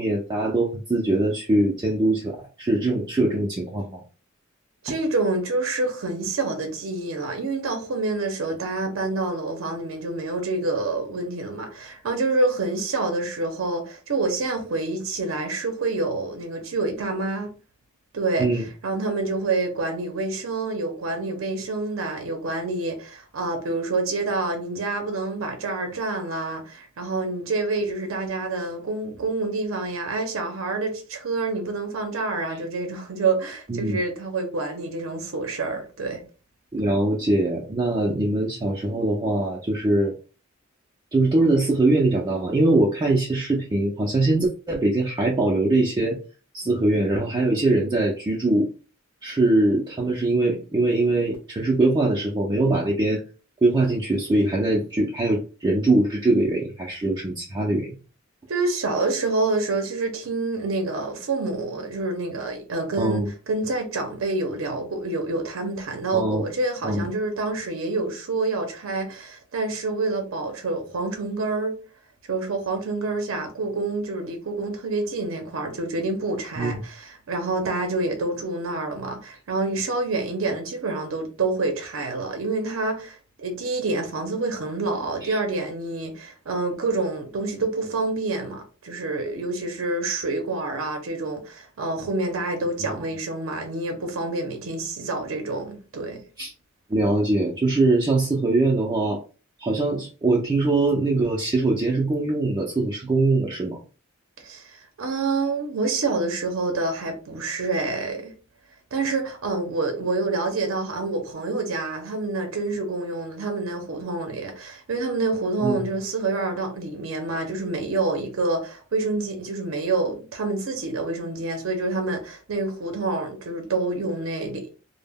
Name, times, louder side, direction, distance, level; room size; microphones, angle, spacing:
voice 1, 0.0-4.0 18.4-18.6 33.7-34.0 36.7-40.1 41.1-46.2 46.5-48.7 49.2-53.2 53.6-57.9 63.0-63.3 66.1-66.4 66.8-67.1 76.6-76.7 85.2-85.4 96.4-96.5 96.9-99.2 99.6-103.8 115.6-115.8, right 2 dB, 20° right, 0.4 m, -22 dB
voice 2, 4.8-17.5 18.1-36.2 58.5-71.8 72.3-96.2 104.4-108.3 108.9-124.7, right 3 dB, 75° right, 0.5 m, -27 dB
2.1 x 2.0 x 3.4 m
head